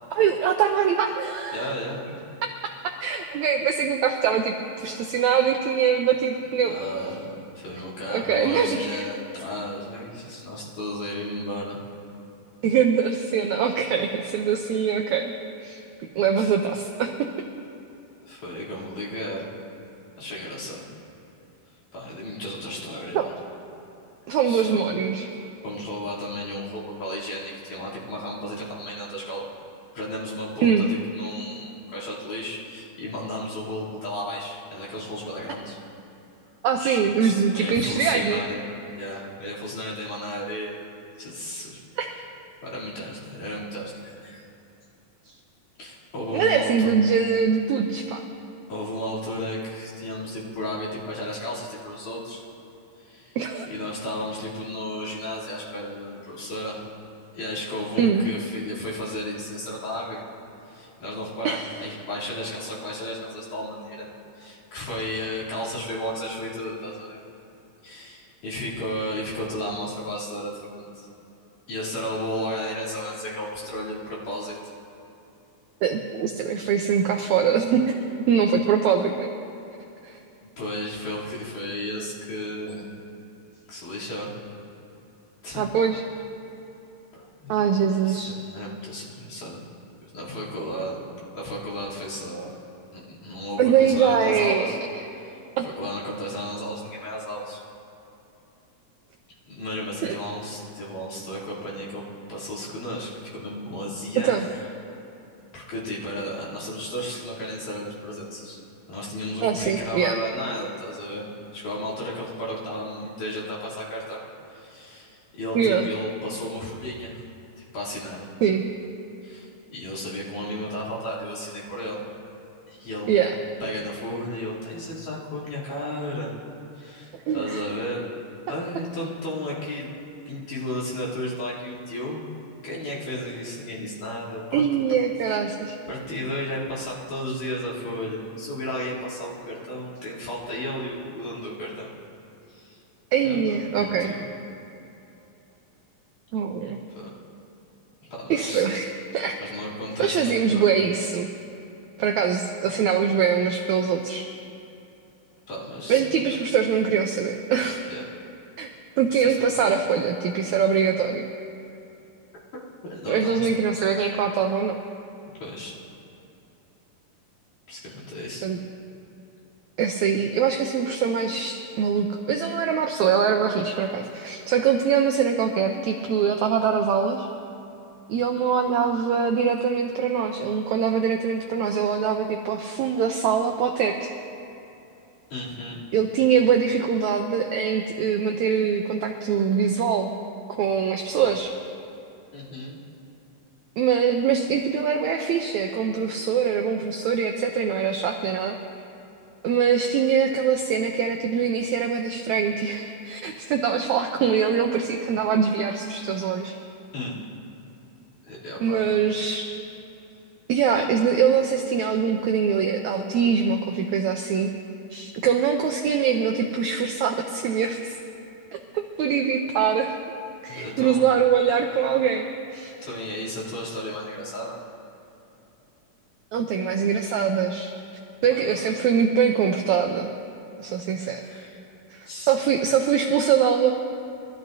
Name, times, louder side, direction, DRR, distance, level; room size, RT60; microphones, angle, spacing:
voice 1, 0.1-1.7 3.0-6.8 8.1-9.1 12.6-15.3 15.6-15.8 16.2-17.3 23.1-23.3 24.3-25.3 30.6-30.9 36.6-38.4 42.0-42.2 46.3-48.2 53.4-53.7 58.0-58.3 61.4-61.7 75.8-78.0 78.3-79.3 80.0-80.2 85.5-86.0 87.5-88.4 93.6-94.8 95.6-95.7 100.0-100.2 104.2-104.5 109.4-110.2 115.6-115.9 118.4-118.6 123.1-123.3 127.3-127.6 134.5-135.8 143.1-144.1 146.3-146.8 148.3-149.4 150.0-151.3 152.0-154.3 155.9-157.8 158.6-158.7 159.0-161.2 163.1-164.8 168.4-168.6 169.8-177.3 178.1-184.1 185.9-190.1 190.5-191.5 193.8-198.6 199.4-206.6 208.6-209.5 210.5-214.5 214.9-218.0 218.5-220.0 220.4-222.7 226.3-227.7 228.2-230.1 230.6-231.2 231.9-233.7, right 7 dB, 85° right, 4 dB, 1.6 m, -23 dB
voice 2, 1.5-2.2 6.6-7.2 7.5-11.8 16.4-16.7 18.3-19.4 20.2-20.8 21.9-23.3 24.4-24.7 25.6-29.5 29.9-35.8 36.8-40.8 41.2-41.8 42.6-44.5 45.8-46.9 48.7-52.4 53.0-53.4 53.7-56.8 57.3-60.2 60.6-64.1 64.3-67.2 67.8-71.1 71.7-74.6 80.6-82.9 83.7-84.3 85.4-85.6 87.2-89.6 90.1-91.0 91.3-92.5 92.9-94.8 95.1-97.6 99.4-102.0 102.3-104.6 105.5-108.6 108.9-114.2 114.5-117.2 117.7-118.3 119.2-122.0 122.7-126.3 126.7-128.0 128.5-129.9 130.3-132.3 132.6-134.7 135.2-135.4 135.9-141.9 142.5-142.8 143.2-143.4 143.8-144.1 146.9-147.1 148.1-148.7 149.4-150.7 155.5-156.3 157.9-158.0 159.1-159.5 162.8-163.5 165.3-165.7 167.7-168.5 185.3-185.8 192.3-192.8 206.9-207.2 208.2-209.0 210.7-210.9 220.5-221.1 222.8-224.6 228.3-228.7 231.0-231.6 232.1-232.4, equal, 60° left, -8 dB, 4.6 m, -33 dB
24.5 x 13.5 x 2.7 m, 3.0 s
omnidirectional pair, 4.0 m